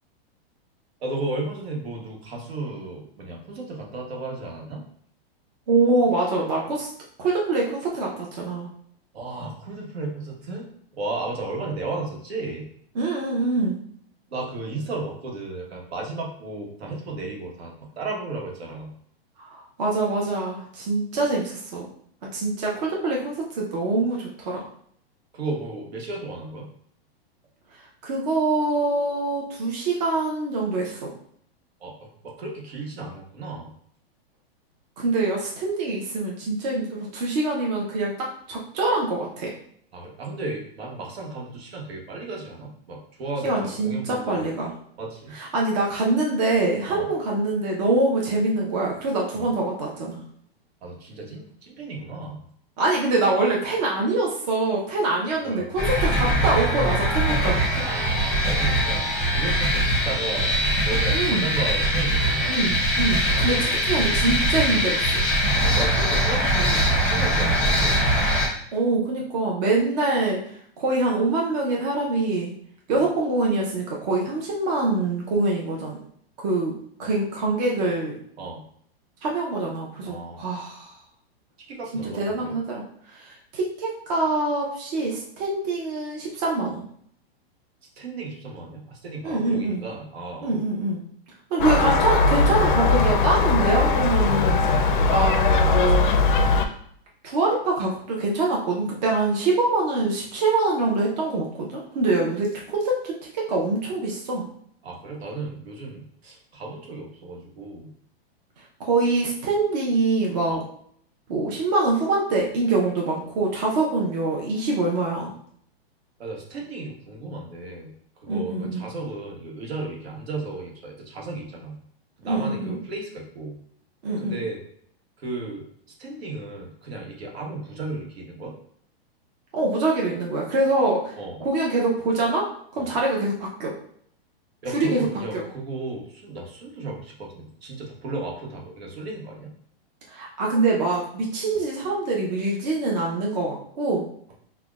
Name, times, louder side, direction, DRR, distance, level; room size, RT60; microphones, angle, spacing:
voice 1, 1.0-4.8 9.1-10.7 10.9-12.7 14.3-18.9 25.3-26.7 31.8-33.7 39.9-44.5 45.0-45.4 46.9-47.1 49.3-49.5 50.8-52.4 55.4-55.7 57.8-62.7 63.3-63.8 65.6-68.0 72.9-73.1 77.8-77.9 78.4-78.6 79.9-80.5 81.7-82.6 88.0-90.6 94.8-95.0 104.8-107.9 110.5-110.6 116.2-121.8 122.2-123.6 124.2-124.6 125.2-125.7 126.0-128.6 131.2-131.4 132.8-132.9 134.6-139.5, right 2 dB, 80° right, 0 dB, 1.2 m, -34 dB
voice 2, 5.7-6.9 7.2-8.7 12.9-13.7 19.4-21.9 22.3-24.7 28.0-31.1 35.0-38.1 38.5-39.5 43.4-44.7 45.4-50.2 52.8-57.6 61.1-61.5 62.5-65.3 68.7-70.4 70.8-72.5 72.9-76.0 76.4-78.1 79.2-80.9 82.2-82.8 83.1-86.8 89.2-89.8 90.4-91.1 91.5-96.1 97.2-104.4 108.8-110.6 111.3-115.3 118.3-118.9 122.2-122.8 124.0-124.4 129.5-131.1 131.4-132.5 132.7-133.7 134.7-135.1 135.3-135.4 140.1-144.1, right 2 dB, 45° right, -2 dB, 0.7 m, -24 dB
sound 1, 55.8-68.5, equal, 5° left, 0.6 m, -22 dB
Gull seagull, 91.6-96.6, left 3 dB, 55° left, 0.4 m, -20 dB
5.7 x 2.2 x 2.3 m, 0.64 s
hypercardioid pair, 160°, 31 cm